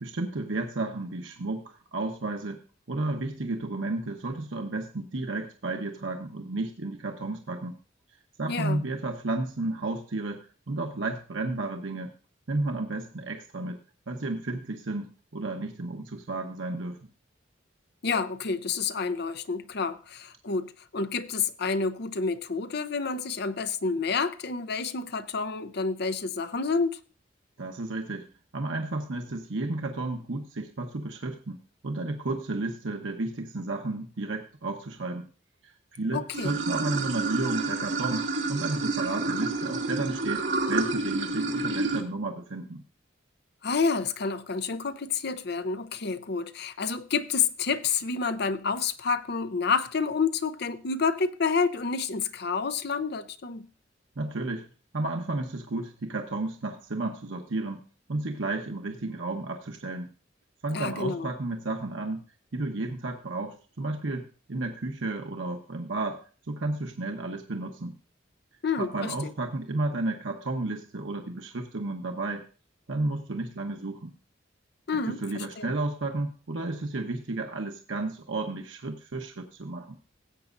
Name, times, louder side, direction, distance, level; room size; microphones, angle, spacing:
voice 1, 0.0-2.6 2.9-7.8 8.4-10.4 10.7-12.1 12.5-13.8 14.1-17.0 27.6-28.3 28.5-35.3 35.6-42.8 54.2-54.7 54.9-57.8 58.1-60.1 60.6-62.2 62.5-67.9 68.8-72.4 72.9-74.1 74.9-80.0, right 2 dB, 90° right, 1.0 m, -32 dB
voice 2, 8.5-8.8 18.0-27.0 36.1-36.5 43.6-53.7 60.7-61.3 68.6-69.3 74.9-75.7, left 5 dB, 60° left, 0.7 m, -29 dB
Water / Sink (filling or washing), 36.3-42.0, right 3 dB, 65° right, 2.2 m, -29 dB
16.0 x 8.3 x 2.6 m
head